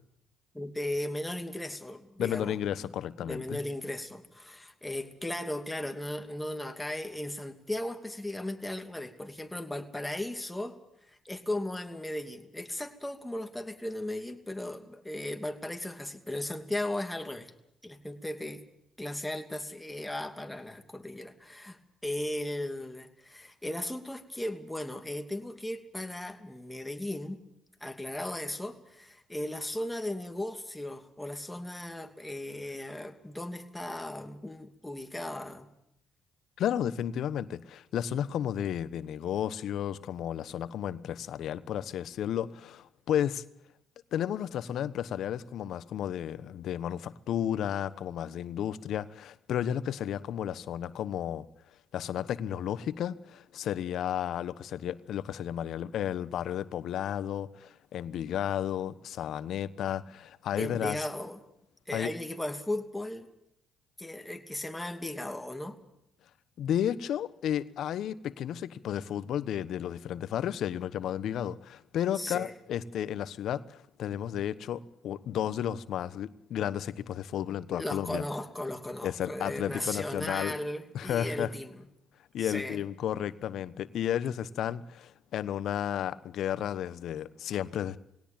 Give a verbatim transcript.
De menor ingreso, De menor digamos, ingreso, de correctamente. menor ingreso. Eh, claro, claro, no, no, no, acá en Santiago específicamente al revés. Por ejemplo, en Valparaíso es como en Medellín. Exacto como lo estás describiendo en Medellín, pero eh, Valparaíso es así. Pero en Santiago es al revés. La gente de clase alta se va para la cordillera. El, el asunto es que, bueno, eh, tengo que ir para Medellín, aclarado eso. Eh, la zona de negocios o la zona eh, donde está mm, ubicada. Claro, definitivamente. Las zonas como de, de negocios, como la zona como empresarial, por así decirlo, pues tenemos nuestras zonas empresariales como más como de, de manufactura, como más de industria, pero ya lo que sería como la zona como la zona tecnológica sería lo que sería lo que se llamaría el, el barrio de Poblado, Envigado, Sabaneta. Ahí verás, Envigado. Eh, hay un ahí equipo de fútbol que, eh, que se llama Envigado, ¿o no? De hecho, eh, hay pequeños equipos de fútbol de, de los diferentes barrios y hay uno llamado Envigado. Pero Sí. acá, este, en la ciudad, tenemos de hecho u- dos de los más gr- grandes equipos de fútbol en toda Los Colombia. conozco, los Es conozco. el El Atlético Nacional Nacional y el Team. y el Team Sí. correctamente. Y ellos están en una guerra desde siempre,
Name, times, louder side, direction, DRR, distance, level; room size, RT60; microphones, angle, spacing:
voice 1, 0.5-2.6 3.2-10.8 11.1-17.5 17.8-18.6 19.0-27.4 27.8-35.7 60.6-61.4 61.9-63.3 64.0-65.8 72.2-72.5 77.7-81.9 82.4-82.8, left 1 dB, 10° left, 5 dB, 2.8 m, -36 dB
voice 2, 2.2-3.6 36.6-43.4 44.1-51.5 51.9-61.0 61.9-62.1 66.6-78.2 79.0-80.6 80.9-81.5 82.3-88.0, left 10 dB, 65° left, 15 dB, 1.1 m, -33 dB
20.5 x 17.5 x 9.0 m, 0.80 s
supercardioid pair, 70°, 0 cm